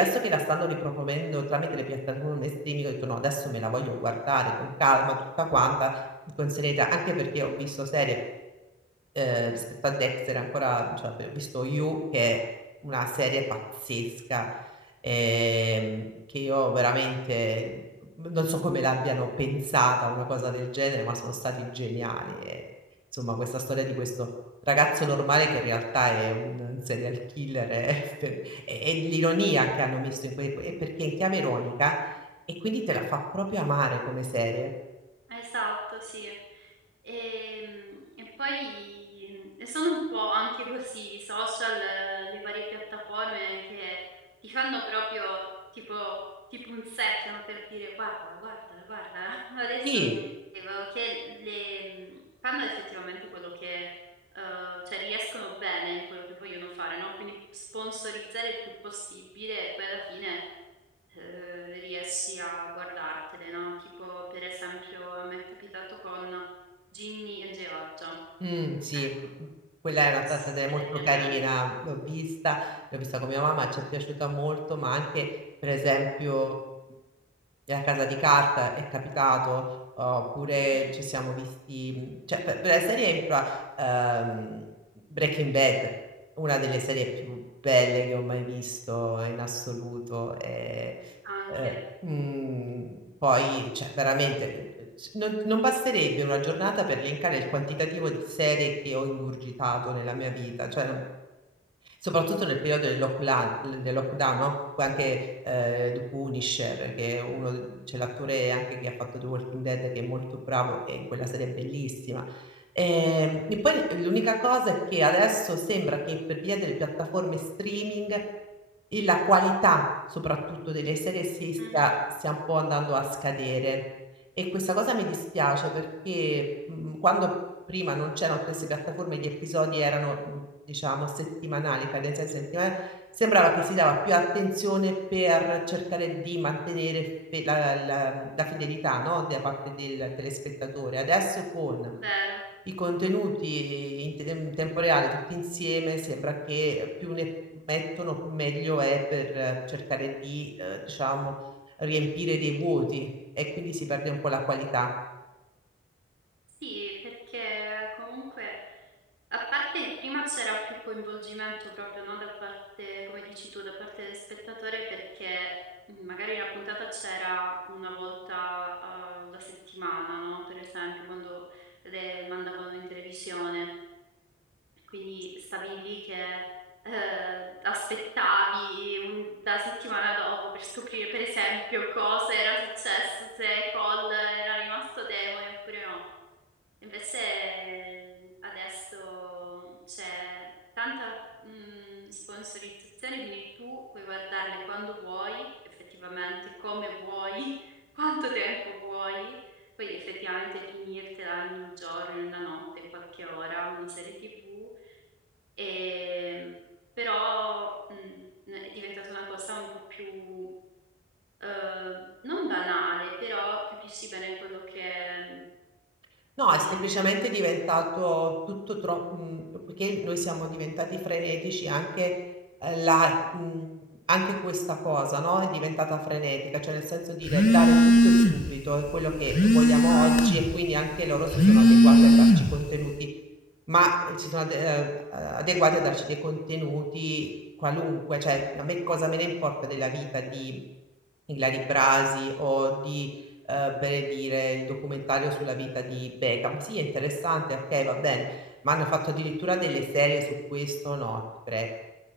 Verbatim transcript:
Adesso che la stanno riproponendo tramite le piattaforme streaming, ho detto: "No, adesso me la voglio guardare con calma tutta quanta, con serietà", anche perché ho visto serie, ehm, rispetto a Dexter ancora cioè pe ho visto You che è una serie pazzesca, ehm, che io veramente n non so come l'abbiano pensata una cosa del genere, ma sono stati geniali e insomma questa storia di questo ragazzo normale che in realtà è un serial killer è pe e e l'ironia che hanno messo in que è perché è in chiave ironica e quindi te la fa proprio amare come serie. Esatto, sì. Ehm, e poi e sono un po' anche così i social, le varie piattaforme che ti fanno proprio tipo tipo un secchio per dire: "Guardala, guardala, guardala". Adesso Sì. vedo che le mhmm, fanno effettivamente quello che uhm, cioè riescono bene in quello che vogliono fare, no, quindi sponsorizzare il più possibile e poi alla fine, uhm, riesci a guardartele, no, tipo per esempio a me è capitato con Ginny e Georgia. Mh, sì, mh, quella è un'altra serie molto carina, l'ho vista, l'ho vista con mia mamma, ci è piaciuta molto, ma anche per esempio La casa di carta è capitato, oppure ci siamo visti cioè per per la serie uhm, Breaking Bad, una delle serie più belle che ho mai visto in assoluto, e, ehm, Anche. mhmm, poi cioè veramente s non non basterebbe una giornata per elencare il quantitativo di serie che ho ingurgitato nella mia vita, cioè non soprattutto nel periodo del lockla del lockdown, no, poi anche, ehm, The Punisher che è uno c'è l'attore anche che ha fatto The Walking Dead che è molto bravo e quella serie è bellissima. Ehm, e poi l'unica cosa è che adesso sembra che per via delle piattaforme streaming e la qualità soprattutto delle serie si Mh-mh. stia stia un po' andando a scadere e questa cosa mi dispiace perché, mhmm, quando prima non c'erano queste piattaforme, gli episodi erano, mhmm, diciamo settimanali, cadenza settimanali, sembrava che si dava più attenzione per cercare di mantenere fe la la la fedelità, no, da parte del telespettatore. Adesso con Vero. i contenuti in te in tempo reale tutti insieme sembra che più ne mettono meglio è per cercare di, uhm, diciamo riempire dei vuoti e quindi si perde un po' la qualità. Sì, perché comunque a parte che prima c'era più coinvolgimento proprio, no, da parte come dici tu, da parte del spettatore perché, mhmm, magari la puntata c'era una volta alla settimana, no, per esempio quando le mandavano in televisione. Quindi stavi lì che, ehm, aspettavi un la settimana dopo per scoprire per esempio cosa era successo, se Cole era rimasto demone oppure no. Invece adesso c'è tanta, mhmm, sponsorizzazione, quindi tu puoi guardarle quando vuoi, effettivamente, come vuoi, quanto tempo vuoi, poi effettivamente finirtela in un giorno, in una notte, in qualche ora, una serie TV, ehm, però, mhmm, è diventata una cosa un po' più, uhm, non banale, però capisci bene quello che No, è semplicemente diventato tutto tro mhmm, poiché noi siamo diventati frenetici anche, ehm, la mhmm, anche questa cosa, no, è diventata frenetica, cioè nel senso di de dare tutto e subito, è quello che vogliamo oggi e quindi anche loro si sono adeguati a darci contenuti, ma si sono ade ehm, adeguati a darci dei contenuti qualunque, cioè a me cosa me ne importa della vita di Ilary Brasi o di, ehm, per dire il documentario sulla vita di Beckham. Sì, è interessante, okay, va bene, ma hanno fatto addirittura delle serie su questo, no, ti prego.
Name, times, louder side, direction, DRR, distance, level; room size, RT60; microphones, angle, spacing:
voice 1, 0.0-6.0 6.4-8.2 9.2-12.4 12.8-13.6 13.8-14.5 15.0-17.8 18.2-22.6 23.1-24.3 24.7-32.0 32.6-34.7 49.8-50.1 68.4-69.1 69.8-75.3 75.6-76.5 77.7-79.6 80.0-84.6 85.1-85.9 86.4-91.1 91.5-91.7 92.0-101.0 102.0-112.4 112.8-118.2 118.9-119.8 120.1-123.8 124.4-127.3 127.7-130.4 130.7-132.9 133.2-141.9 142.8-147.3 147.5-151.3 151.8-153.1 153.4-154.9 216.4-222.1 222.6-233.1 233.7-237.3 237.6-240.6 241.3-243.1 243.5-248.4 248.6-251.2 251.5-251.7, right 1 dB, 30° right, 7 dB, 5.9 m, -27 dB
voice 2, 35.3-36.7 37.0-44.0 44.4-45.4 45.7-46.2 46.5-50.0 50.5-53.9 54.3-60.4 61.1-66.4 66.9-68.1 68.9-69.0 70.7-71.4 80.5-80.9 91.2-91.8 121.6-121.9 141.9-142.4 156.6-158.5 159.3-162.5 162.8-164.2 164.5-165.5 165.9-173.7 174.9-176.4 176.8-186.0 186.8-190.5 190.8-191.1 191.4-192.7 193.0-195.5 196.0-199.3 199.8-204.7 205.6-206.5 207.0-208.2 208.5-210.5 211.4-215.4 216.5-217.2 229.7-230.1 230.4-230.5, right 2 dB, 70° right, 0 dB, 6.7 m, -34 dB
Telephone, 227.3-228.5 228.9-230.6 231.2-232.7, equal, 45° left, 3.1 m, -18 dB
28.5 x 25.0 x 8.2 m, 1.1 s
head